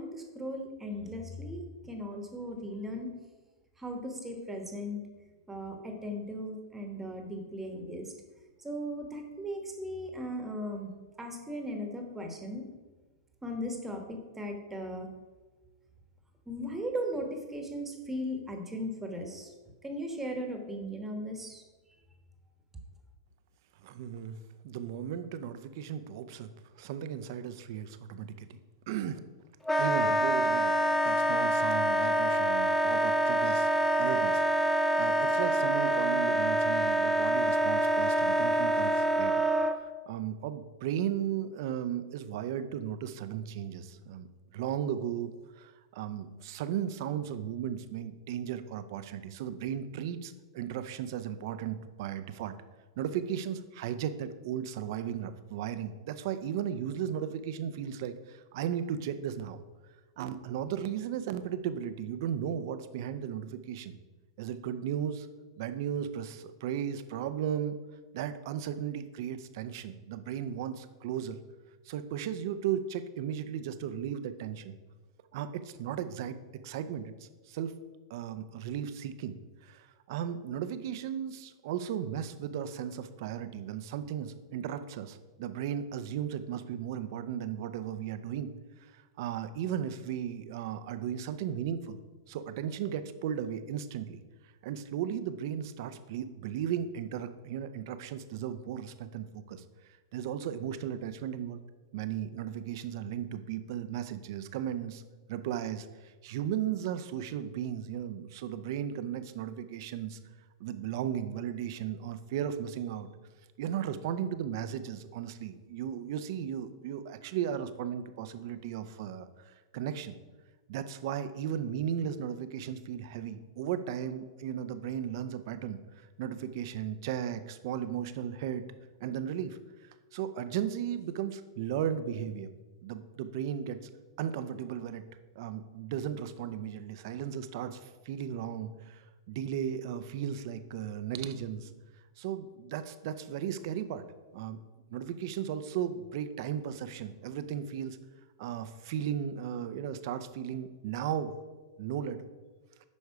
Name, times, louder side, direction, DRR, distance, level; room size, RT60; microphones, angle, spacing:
voice 1, 0.0-3.1 3.8-5.0 5.5-8.1 8.6-10.9 11.2-12.6 13.4-15.1 16.5-19.5 19.8-21.6, equal, 10° right, 3 dB, 1.3 m, -37 dB
voice 2, 23.8-28.6 28.9-29.2 29.8-30.7 31.0-33.7 34.0-34.4 34.7-39.3 39.8-44.3 44.5-52.5 53.0-59.6 60.2-64.0 64.4-65.3 65.6-67.8 68.1-71.4 71.8-74.8 75.3-76.3 76.6-77.7 78.1-88.5 88.8-92.0 92.3-94.2 94.6-99.6 100.1-101.6 101.9-105.0 105.3-110.2 110.6-113.1 113.6-120.1 120.7-128.6 129.0-132.5 132.8-133.9 134.2-135.1 135.3-141.7 142.2-144.0 144.3-144.6 144.9-148.0 148.4-151.3 151.8-152.3, right 9 dB, 60° right, 11 dB, 0.6 m, -36 dB
Wind instrument woodwind instrument, 29.7-39.8, right 1 dB, 5° left, 0.5 m, -26 dB
8.4 x 5.3 x 4.7 m, 1.3 s
hypercardioid pair, 125°, 2 cm